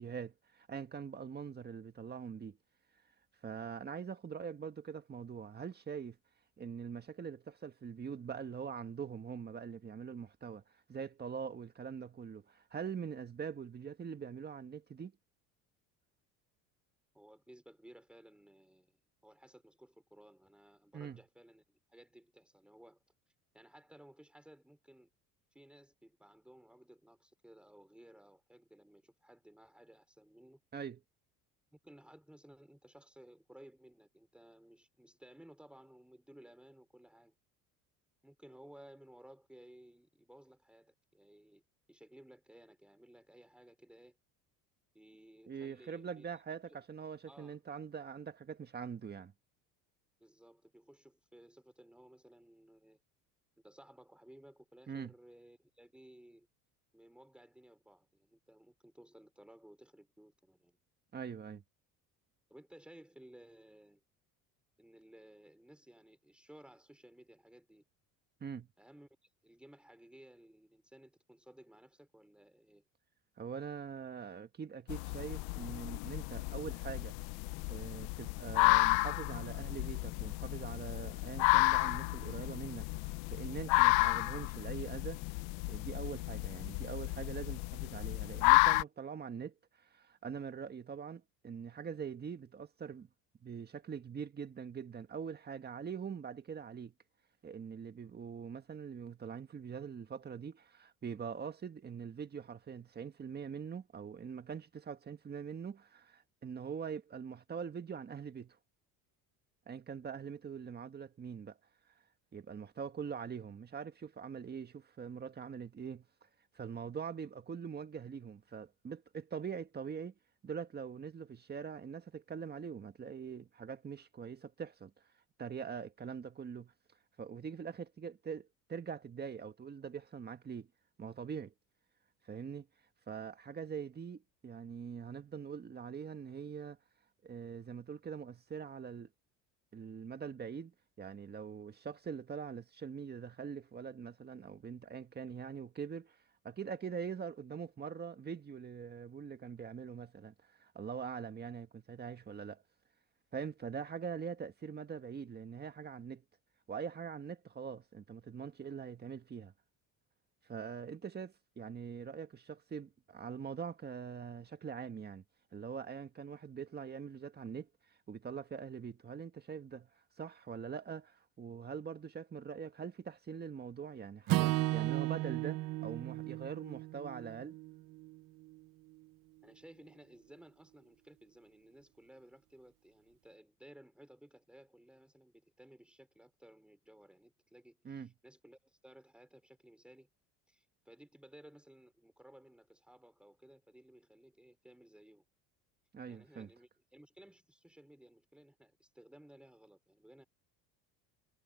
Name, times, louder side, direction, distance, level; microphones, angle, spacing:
voice 1, 0.0-2.6 3.4-6.2 6.6-10.6 10.9-15.1 20.9-21.2 30.7-31.0 45.5-49.3 54.9-55.1 61.1-61.6 68.4-68.7 73.4-77.2 77.7-85.2 85.7-93.1 93.4-96.9 97.4-108.6 109.7-111.6 112.3-116.1 116.5-120.1 120.4-124.9 125.4-126.7 127.2-130.7 131.0-131.5 132.2-132.7 133.1-136.8 137.2-139.1 139.7-146.2 146.4-152.6 153.3-156.2 156.7-159.5 160.4-165.2 165.5-167.7 168.1-169.9 170.2-177.6 187.8-188.1 195.9-196.5, right 6 dB, 25° right, 1.7 m, -43 dB
voice 2, 17.1-23.0 23.5-25.1 25.5-30.6 31.7-37.3 38.2-41.6 41.9-44.2 44.9-46.3 46.7-46.8 47.3-47.6 50.2-53.0 53.6-56.5 56.9-60.8 62.5-64.0 64.8-67.9 68.8-69.1 69.4-72.9 179.4-190.1 190.5-195.3 196.1-200.2, right 1 dB, 5° right, 4.8 m, -59 dB
sound 1, 74.9-88.8, left 23 dB, 80° left, 0.9 m, -32 dB
Acoustic guitar / Strum, 174.3-178.6, right 17 dB, 60° right, 1.1 m, -35 dB
cardioid pair, 130°, 39 cm